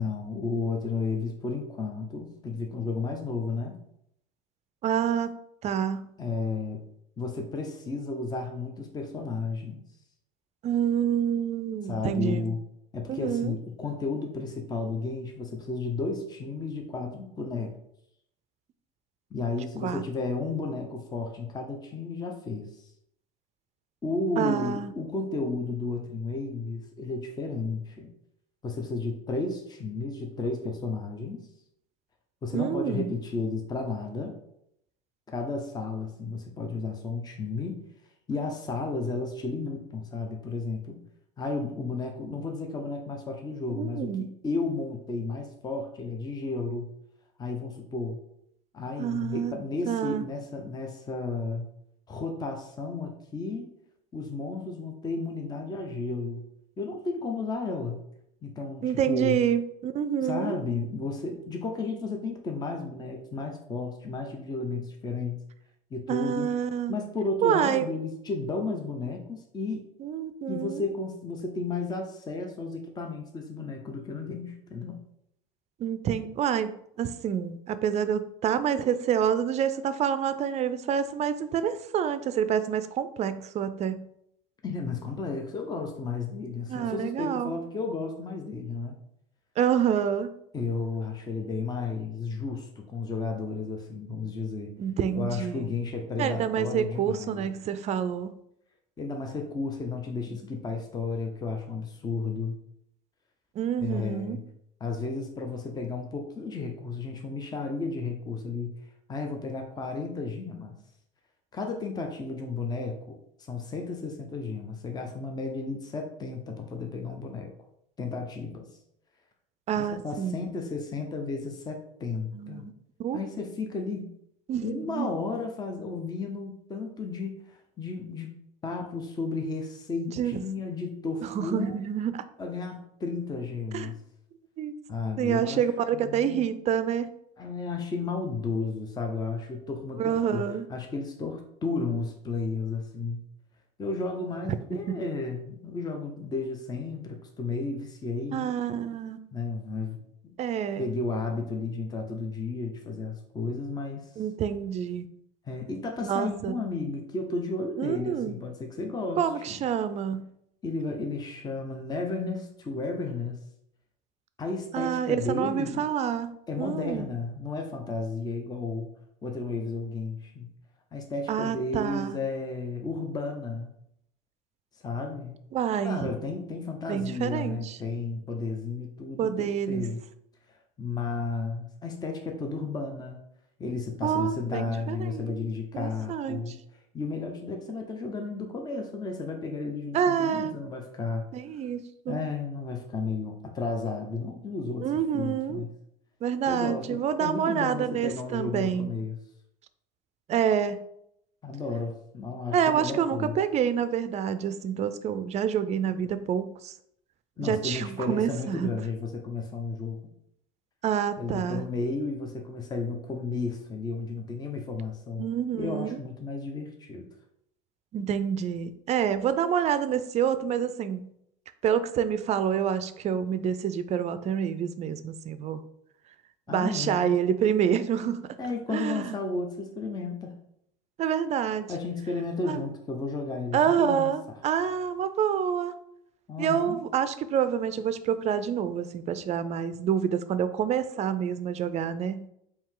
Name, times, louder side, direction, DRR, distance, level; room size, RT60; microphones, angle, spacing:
voice 1, 0.0-3.8 6.2-6.8 7.2-9.8 11.9-12.6 12.9-17.7 19.3-22.7 24.0-28.1 28.6-31.5 32.4-34.4 35.3-37.8 38.3-41.0 41.4-46.9 47.4-48.2 48.7-51.7 52.1-53.7 54.1-56.5 56.8-58.0 58.4-59.4 60.2-65.5 65.9-66.5 66.9-69.8 70.5-75.0 84.6-88.9 90.5-94.7 95.1-97.4 99.0-102.6 103.8-104.4 104.8-108.8 109.1-110.8 111.5-117.5 118.0-118.7 119.7-122.6 123.1-124.2 124.6-128.4 128.6-131.7 132.4-133.9 134.9-135.6 135.9-136.4 137.4-140.4 140.7-143.2 143.8-148.5 149.3-150.0 150.2-150.4 150.8-154.1 155.5-159.6 160.6-163.4 164.4-165.9 166.5-168.9 169.2-170.5 170.9-173.7 174.8-175.3 175.8-180.0 180.8-183.2 183.6-186.6 186.9-191.3 192.1-195.7 196.5-199.2 201.4-203.4 207.4-210.0 211.2-215.3 215.6-217.1 226.5-227.2 228.4-230.4 231.7-234.1 236.3-236.9, left 3 dB, 25° left, 3 dB, 0.7 m, -33 dB
voice 2, 4.8-5.3 5.6-6.1 10.6-12.5 13.1-13.6 19.8-20.0 24.4-24.9 32.5-33.1 43.8-44.3 49.0-49.6 49.9-50.2 58.8-60.6 66.1-66.9 67.4-67.9 70.0-70.9 75.8-84.0 86.7-87.5 89.6-90.3 94.8-95.7 96.2-98.4 103.6-104.4 119.7-120.4 122.3-122.7 123.0-123.2 124.5-125.1 130.2-130.4 131.2-132.2 133.7-133.9 134.6-134.7 135.2-137.1 140.0-140.7 148.3-149.2 150.4-150.9 154.2-155.1 156.0-156.6 157.8-158.4 159.2-160.2 164.7-166.3 166.6-167.1 171.3-172.2 175.5-176.1 176.9-177.8 179.2-179.9 184.0-185.4 185.7-186.5 189.9-190.5 191.3-192.2 194.8-195.6 196.2-198.9 200.3-200.8 202.5-206.7 207.4-208.7 210.8-211.6 215.2-216.0 217.9-221.1 221.6-225.6 226.5-228.2 228.7-229.2 231.0-231.7 232.4-232.6 233.5-235.7 236.4-242.3, right 8 dB, 40° right, 12 dB, 0.4 m, -27 dB
4.4 x 2.8 x 3.7 m, 0.73 s
supercardioid pair, 100°, 17 cm